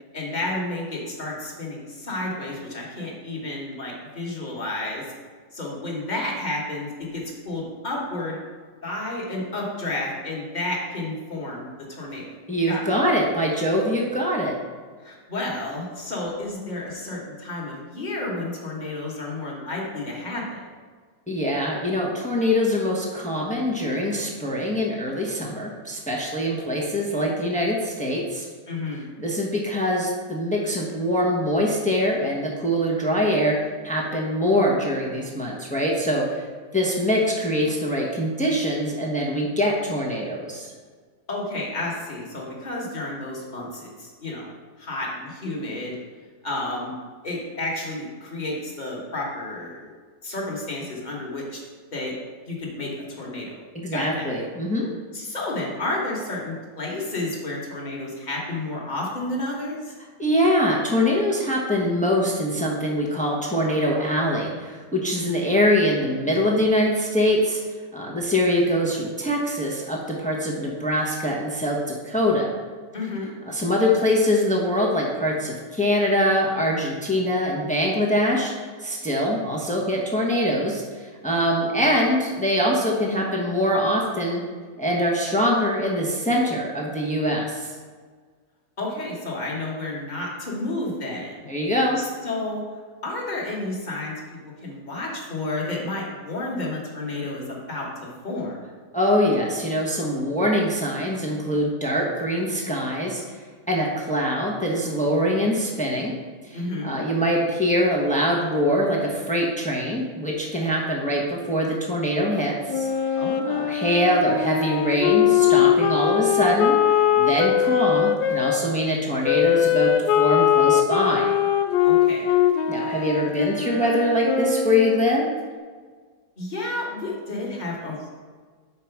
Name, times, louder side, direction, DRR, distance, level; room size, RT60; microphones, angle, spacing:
voice 1, 0.1-5.0 5.5-8.4 8.8-12.3 12.7-12.9 15.0-20.7 28.7-29.0 41.3-44.5 44.8-45.9 46.4-46.9 47.2-49.9 50.2-51.6 51.9-52.1 52.5-53.6 53.9-54.3 55.1-59.9 72.9-73.3 88.8-91.5 92.0-92.6 93.0-94.1 94.6-97.9 98.2-98.5 106.5-106.9 113.1-113.4 121.8-122.3 126.4-128.1, left 2 dB, 25° left, -3 dB, 1.3 m, -31 dB
voice 2, 12.5-14.5 21.3-28.5 29.2-33.5 33.8-36.4 36.7-40.7 53.7-54.9 60.2-67.6 67.9-71.8 72.0-72.5 73.5-84.4 84.8-87.8 91.5-92.0 98.9-103.2 103.7-106.1 106.4-112.9 113.4-121.3 122.7-125.3, equal, 5° left, -2 dB, 0.6 m, -23 dB
Wind instrument woodwind instrument, 112.7-118.6 119.2-125.1, left 10 dB, 80° left, 1.2 m, -21 dB
5.8 x 4.5 x 5.8 m, 1.5 s
omnidirectional pair, 1.9 m